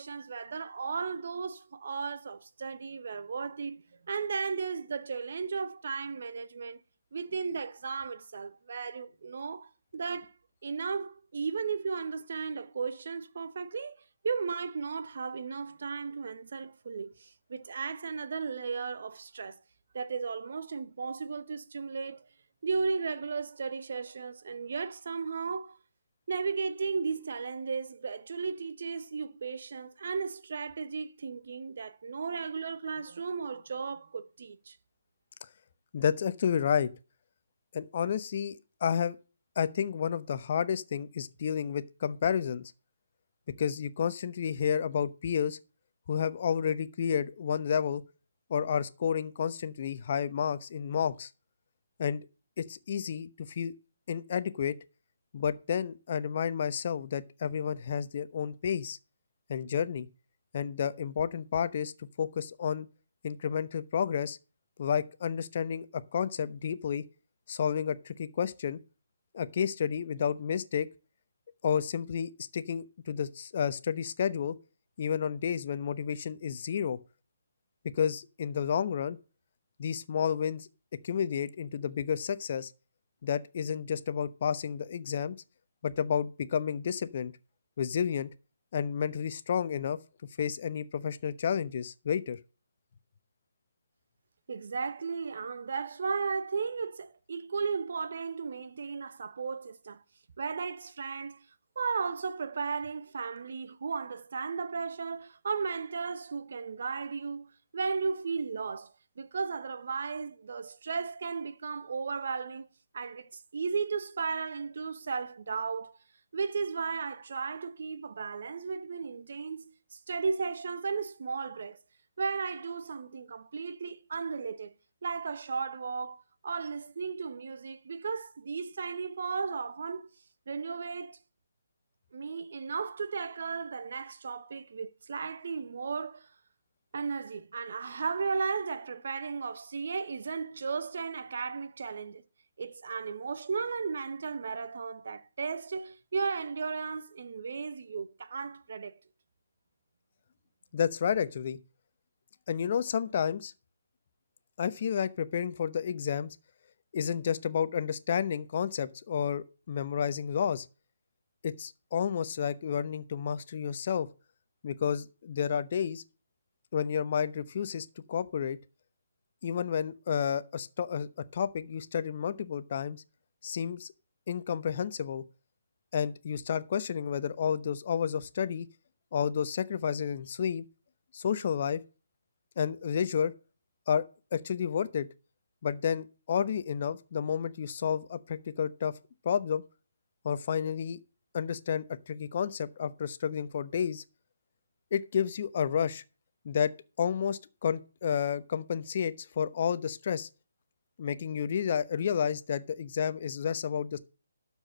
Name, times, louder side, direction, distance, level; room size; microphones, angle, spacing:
voice 1, 0.0-6.8 7.1-10.3 10.6-14.0 14.2-19.6 19.9-22.2 22.6-25.8 26.3-34.8 94.5-100.0 100.4-101.4 101.8-112.7 112.9-115.9 116.3-121.8 122.2-124.7 125.0-130.1 130.5-131.2 132.1-136.3 136.9-142.2 142.6-149.0, right 5 dB, 55° right, 0.9 m, -35 dB
voice 2, 35.9-36.9 37.7-39.2 39.6-42.7 43.6-45.6 46.1-48.0 48.5-51.3 52.0-52.2 52.6-53.7 54.1-54.7 55.3-59.0 59.5-60.1 60.5-62.9 63.2-64.4 64.8-67.0 67.5-68.8 69.3-70.9 71.6-74.6 75.0-77.0 78.0-79.2 79.8-80.7 81.0-82.7 83.2-85.4 85.8-87.3 87.8-88.3 88.7-90.0 90.4-92.4 150.7-151.6 152.5-153.5 154.6-156.4 156.9-160.7 161.4-164.1 164.6-166.0 166.7-168.6 169.4-173.0 173.4-173.9 174.3-175.2 175.9-178.7 179.1-180.6 181.1-181.8 182.6-183.3 183.9-184.0 184.3-185.1 185.6-188.9 189.2-189.6 190.2-191.0 191.3-194.0 194.9-196.0 196.4-196.7 197.0-200.3 201.0-204.0, left 7 dB, 45° left, 0.9 m, -31 dB
12.5 x 4.7 x 6.4 m
figure-of-eight pair, 145°, 0 cm